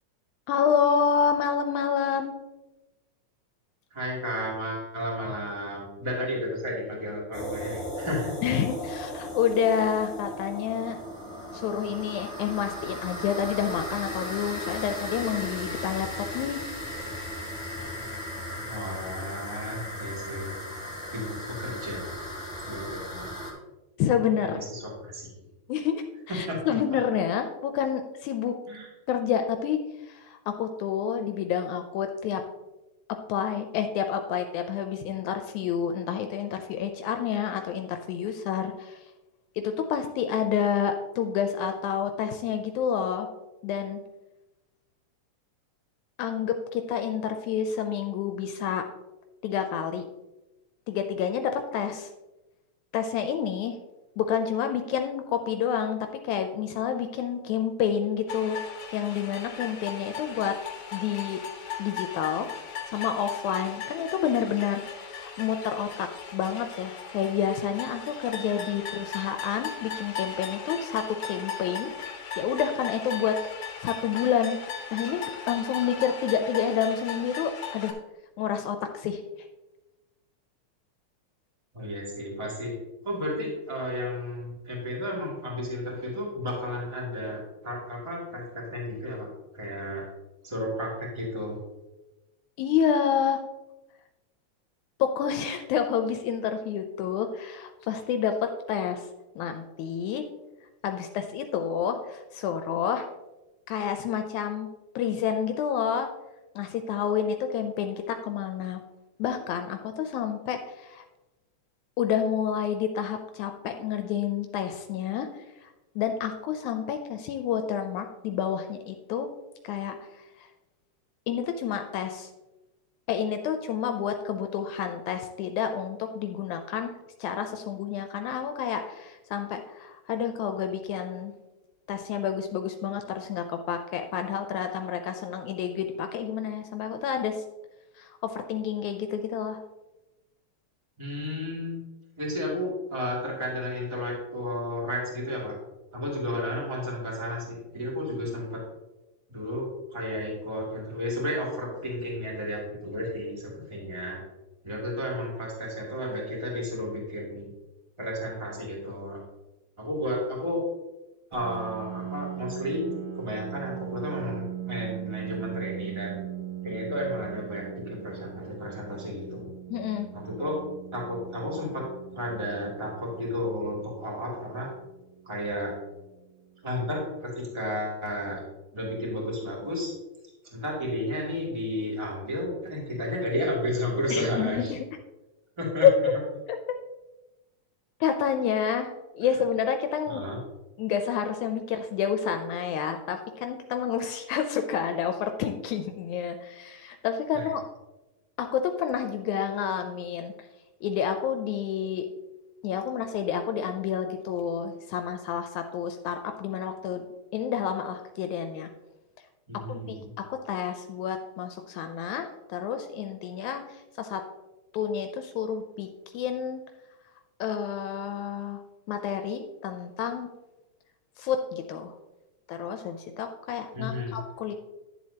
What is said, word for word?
Halo, malam-malam. Hai Kak, malam-malam. Udah tadi udah selesai dipanggil Kak Lukanya. Udah katanya suruh ini eh mastiin aja tadi udah makan apa belum. Soalnya dari tadi emang di depan laptop nih. Wah, istri sibuk bekerja. Sebener, Mahasiswa bersih. sebenarnya bukan sibuk kerja, tapi aku tuh di bidang aku tiap apply, eh tiap apply, tiap habis interview, entah itu interview H R-nya atau interview user, itu tuh pasti ada tugas atau tesnya gitu loh. Dan anggap kita interview seminggu bisa tiga kali. Tiga-tiganya dapat tes. Tesnya ini bukan cuma bikin kopi doang, tapi kayak misalnya bikin campaign gitu, yang dimana campaignnya itu buat di digital sama offline. Kan itu benar-benar muter otak banget ya. Kayak biasanya aku kerja di perusahaan bikin campaign itu satu campaign, ya udah kan itu buat satu bulan. Nah ini langsung mikir tiga-tiganya dalam seminggu itu, aduh, nguras otak sih. Oh iya sih, pasti. Oh berarti eh, yang campaign itu emang abis interview itu bakalan ada ta- apa tes-tesnya gitu ya Kak? Kayak suruh praktek gitu. Iya, pokoknya tiap habis interview tuh pasti dapat tes. Nanti habis tes itu suruh kayak semacam present gitu loh, ngasih tahuin itu campaign kita kemana. Bahkan aku tuh sampai udah mulai di tahap capek ngerjain tesnya, dan aku sampai kasih watermark di bawahnya itu kayak ini tuh cuma tes. Eh ini tuh cuma buat kebutuhan tes, tidak untuk digunakan secara sesungguhnya. Karena aku kayak sampai ada kalau gak bikin tesnya bagus-bagus banget terus nggak kepake. Padahal ternyata mereka senang ide gue dipakai gimana ya. Sampai aku tuh ada overthinking kayak gitu-gitu loh. Hmm, ya sih aku eh, terkait dengan intellectual rights gitu ya Pak. Aku juga kadang-kadang concern ke sana sih. Jadi aku juga sempat dulu kayak ikut gitu. Ya sebenarnya overthinkingnya dari aku juga sih sepertinya. Ya aku tuh emang pas tesnya tuh ada kita disuruh bikin presentasi gitu. Aku buat aku eh, apa mostly kebanyakan aku tuh memang man- manajemen trainee dan kayak itu emang ada banyak bikin presentasi presentasi gitu. Mm-mm. Waktu itu takut aku sempat ada takut gitu untuk all out karena kayak ah, ntar ketika udah bikin bagus-bagus ntar idenya nih diambil eh kitanya nggak diambil sama perusahaan. Katanya, ya sebenarnya kita Heeh. nggak seharusnya mikir sejauh sana ya, tapi kan kita manusia suka ada overthinkingnya. Tapi karena aku tuh pernah juga ngalamin ide aku di ya aku merasa ide aku diambil gitu sama salah satu startup, di mana waktu ini udah lama lah kejadiannya. Aku bi- Hmm. aku tes buat masuk sana, terus intinya salah satunya itu suruh bikin eh materi tentang food gitu. Terus habis itu aku kayak Mhm. ngangkat kulit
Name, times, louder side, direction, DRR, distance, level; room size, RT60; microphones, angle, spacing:
voice 1, 0.5-2.3 8.4-11.0 11.5-16.6 24.0-24.6 25.7-28.6 29.1-29.8 30.0-32.4 33.3-39.0 39.6-43.3 43.6-44.0 46.2-48.8 49.4-50.0 50.9-52.1 52.9-53.8 54.2-56.0 56.2-58.6 58.9-60.6 60.9-61.4 61.8-62.5 62.9-71.9 72.4-74.6 74.9-78.0 78.4-79.2 92.6-93.4 95.0-99.1 99.4-100.2 100.8-103.1 103.7-104.7 105.0-106.1 106.6-108.8 109.2-111.0 112.0-115.7 116.0-119.3 119.6-120.1 120.4-120.5 121.3-122.3 123.1-126.9 127.2-131.3 131.9-137.4 138.0-139.6 169.7-170.1 184.1-184.8 185.8-185.9 188.0-190.2 190.8-197.6 198.4-200.3 200.8-202.1 202.6-207.1 207.3-208.7 209.7-214.2 214.7-215.9 216.1-216.6 217.4-218.6 218.9-220.3 221.2-222.0 222.5-224.5, left 8 dB, 80° left, 7 dB, 1.9 m, -29 dB
voice 2, 3.9-8.5 18.7-20.5 21.1-22.2 22.6-23.4 24.4-25.3 26.3-26.8 28.7-28.9 81.7-82.7 83.0-89.3 89.5-90.0 90.4-91.6 141.0-141.8 142.2-145.6 145.9-148.6 149.3-154.2 154.6-157.5 158.0-159.2 159.8-160.6 161.3-162.8 163.1-166.2 166.6-169.5 170.1-170.6 170.9-171.8 172.1-174.7 175.3-175.7 176.6-178.4 178.7-179.9 180.5-184.7 185.6-185.9 189.3-189.4 190.1-190.4 197.3-197.5 209.5-210.1 223.7-224.2, left 1 dB, 10° right, -3 dB, 1.9 m, -32 dB
sound 1, 7.3-23.5, left 1 dB, 10° left, 2.8 m, -36 dB
sound 2, 58.3-77.9, left 7 dB, 60° left, 1.7 m, -38 dB
Piano, 161.3-176.7, right 12 dB, 75° right, 1.3 m, -40 dB
11.0 x 7.5 x 2.8 m, 1.1 s
omnidirectional pair, 3.4 m